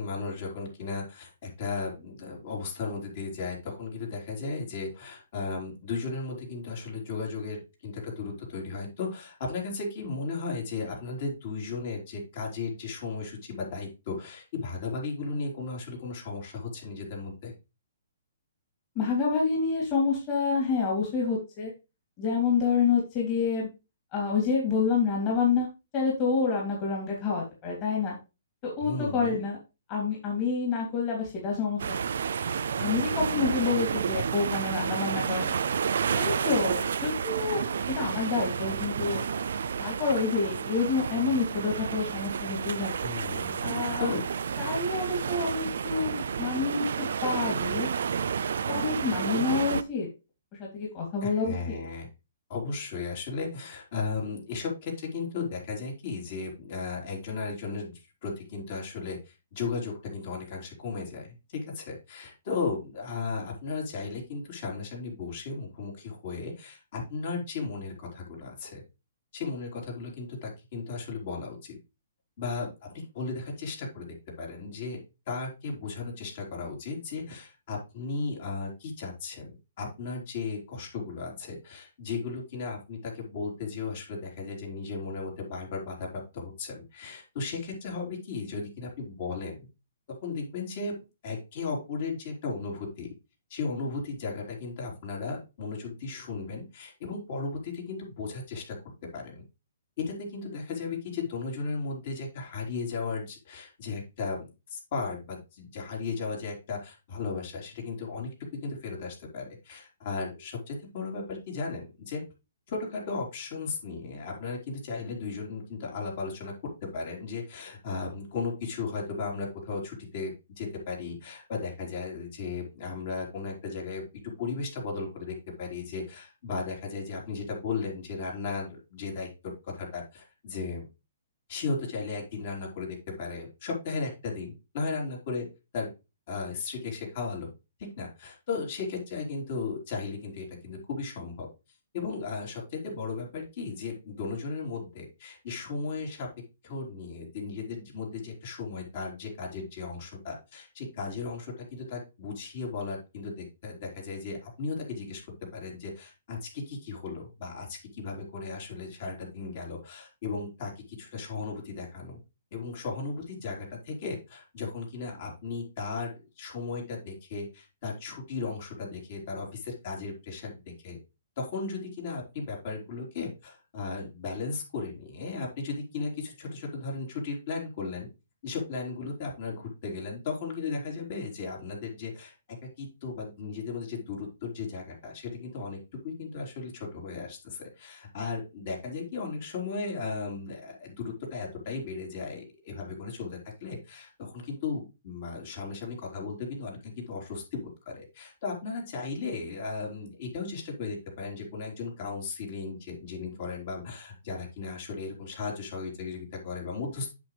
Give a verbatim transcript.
মানুষ যখন কিনা একটা দা অবস্থার মধ্যে দিয়ে যায়, তখন কিন্তু দেখা যায় যে আম দুই জনের মধ্যে কিন্তু আসলে যোগাযোগের কিন্তু একটা দূরত্ব তৈরি হয়। তো আপনার কাছে কি মনে হয় যে আপনাদের দুই জনের যে কাজের যে সময়সূচি বা দায়িত্ব, এই ভাগাভাগিগুলো নিয়ে কোনো আসলে কোনো সমস্যা হচ্ছে নিজেদের মধ্যে? ভাগাভাগি নিয়ে সমস্যা হ্যাঁ, অবশ্যই হচ্ছে। যেমন ধরেন হচ্ছে গিয়ে আ ওই যে বললাম রান্না-বান্না, চাইলে তো ও রান্না করে আমাকে খাওয়াতে পারে, তাই না? তো ও তো হুম, করে না। আমি আমি না করলে আবার সেটা সমস্যা। আমি কখনো ওকে বলেছি যে ও কেন রান্না-বান্না করে না? এই তো কিন্তু এটা আমার দায়িত্ব কিন্তু তারপর ওই যে এরকম এমনই ছোটখাটো সমস্যা হতেই থাকে। আ তো চাইলে অবশ্য আমি একটু মানিয়ে নিতে পারি। তো আমি কি মানিয়ে নেওয়া উচিত? ওর সাথে কি কথা বলা উচিত? হ্যাঁ, অবশ্যই। আসলে আম এসব ক্ষেত্রে কিন্তু দেখা যায় কি যে আ একজন আরেকজনের জ প্রতি কিন্তু আসলে যোগাযোগটা কিন্তু অনেকাংশে কমে যায়। ঠিক আছে? তো আ আপনারা চাইলে কিন্তু সামনাসামনি বসে মুখোমুখি হয়ে আপনার যে মনের কথাগুলো আছে, সে মনের কথাগুলো কিন্তু তাকে কিন্তু আসলে বলা উচিত। বা আপনি বলে দেখার চেষ্টা করে দেখতে পারেন যে, তাকে বোঝানোর চেষ্টা করা উচিত যে, আপনি আ কি চাচ্ছেন? আপনার যে কষ্টগুলো আছে, যেগুলো কিনা আপনি তাকে বলতে যেয়েও আসলে দেখা যায় যে নিজের মনের মধ্যে বারবার বাধাপ্রাপ্ত হচ্ছেন। তো সেক্ষেত্রে হবে কি? যদি কিনা আপনি বলেন, তখন দেখবেন যে একে অপরের যে একটা অনুভূতি, সে অনুভূতির জায়গাটা কিন্তু আপনারা মনোযোগ দিয়ে শুনবেন এবং পরবর্তীতে কিন্তু বোঝার চেষ্টা করতে পারেন। এটাতে কিন্তু দেখা যাবে কি যে দোনোজনের মধ্যে যে একটা হারিয়ে যাওয়ার যে যে একটা স্পার্ক বা যে হারিয়ে যাওয়া যে একটা ভালোবাসা সেটা কিন্তু অনেকটুকুই কিন্তু ফেরত আসতে পারে। আর সবচাইতে বড় ব্যাপার কি জানেন? যে ছোটখাটো অপশনস নিয়ে আপনারা কিন্তু চাইলে দুই জন কিন্তু আলাপ আলোচনা করতে পারেন যে আম কোনো কিছু হয়তোবা আমরা কোথাও ছুটিতে যেতে পারি বা দেখা যায় যে আমরা কোনো একটা জায়গায় একটু পরিবেশটা বদল করে দেখতে পারি যে বা দেখা যায় যে আপনি যেটা বললেন যে রান্নার যে দায়িত্বর কথাটা যে সেও তো চাইলে একদিন রান্না করে দেখতে পারে। সপ্তাহের একটা দিন। না হয় রান্না করে তার আ স্ত্রীকে সে খাওয়ালো। ঠিক না? তো সেক্ষেত্রে কিন্তু চাইলে কিন্তু এটা কিন্তু খুবই সম্ভব। এবং আ সবচাইতে বড় ব্যাপার কি যে দোনোজনের মধ্যে যে সময়ের সাপেক্ষ নিয়ে যে নিজেদের যে মধ্যে যে একটা সময় তার যে কাজের যে অংশটা, সেই কাজের অংশটা কিন্তু তাকে বুঝিয়ে বলার কিন্তু দেখতে দেখা যায় যে আপনিও তাকে জিজ্ঞেস করতে পারেন যে, "আজকে কি, কি হলো?" বা "আজকে কিভাবে করে আসলে সারাটা দিন গেল?" এবং তাকে কিছুটা সহানুভূতি দেখানো এবং সহানুভূতির জায়গাটা থেকে যখন কিনা আপনি তার সময়টা দেখে, তার ছুটির অংশটা দেখে, তার অফিসের কাজের প্রেশার দেখে, তখন যদি কিনা আপনি ব্যাপারগুলোকে আ ব্যালেন্স করে নিয়ে আপনি যদি কিনা কিছু ছোট, ছোট ধরেন ছুটির প্ল্যান করলেন, যেসব প্ল্যানগুলোতে আপনারা ঘুরতে গেলেন, তখন কিন্তু দেখা যাবে যে আপনাদের যে একাকিত্ব বা নিজেদের মধ্যে যে দূরত্বর যে জায়গাটা, সেটা কিন্তু অনেকটুকুই কিন্তু আসলে ছোট হয়ে আসতেছে। আর দেখা যায় কি অনেক সময় আম অ্যা দূরত্বটা এতটাই বেড়ে যায় এভাবে করে চলতে থাকলে, তখন কিন্তু মা সামনাসামনি কথা বলতেও কিন্তু অনেকে কিন্তু অস্বস্তি বোধ করে। তো আপনারা চাইলে আম এটাও চেষ্টা করে দেখতে পারেন যে কোনো একজন কাউন্সেলিং যে যিনি করেন বা যারা কিনা আসলে এরকম সাহায্য সহযোগিতা করে বা মধ্যস্থ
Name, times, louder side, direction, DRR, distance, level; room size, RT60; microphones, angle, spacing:
voice 1, 0.0-17.5 28.8-29.5 43.0-43.7 44.0-44.3 51.2-52.1 52.5-68.8 69.3-71.8 72.4-72.7 72.9-75.0 75.3-89.7 90.1-90.9 91.2-93.1 93.5-98.8 99.1-99.4 100.0-108.3 108.6-112.2 112.7-124.0 124.4-130.9 131.5-135.5 135.7-135.9 136.3-137.5 138.0-141.5 141.9-146.3 146.6-155.2 155.5-162.2 162.5-166.1 166.4-171.0 171.4-178.1 178.4-182.3 182.8-185.8 186.0-207.1, left 4 dB, 50° left, -1 dB, 3.6 m, -35 dB
voice 2, 18.9-21.7 22.2-23.7 24.1-25.7 25.9-28.2 28.6-29.6 29.9-32.0 32.8-35.5 36.1-37.6 37.9-39.2 39.8-43.1 43.6-44.1 44.6-47.9 48.7-50.1 50.6-51.8, left 5 dB, 35° left, -2 dB, 3.0 m, -28 dB
sound 1, 31.8-49.8, right 7 dB, 70° right, 0.4 m, -30 dB
8.1 x 6.5 x 3.3 m, 0.27 s
hypercardioid pair, 135°, 0 cm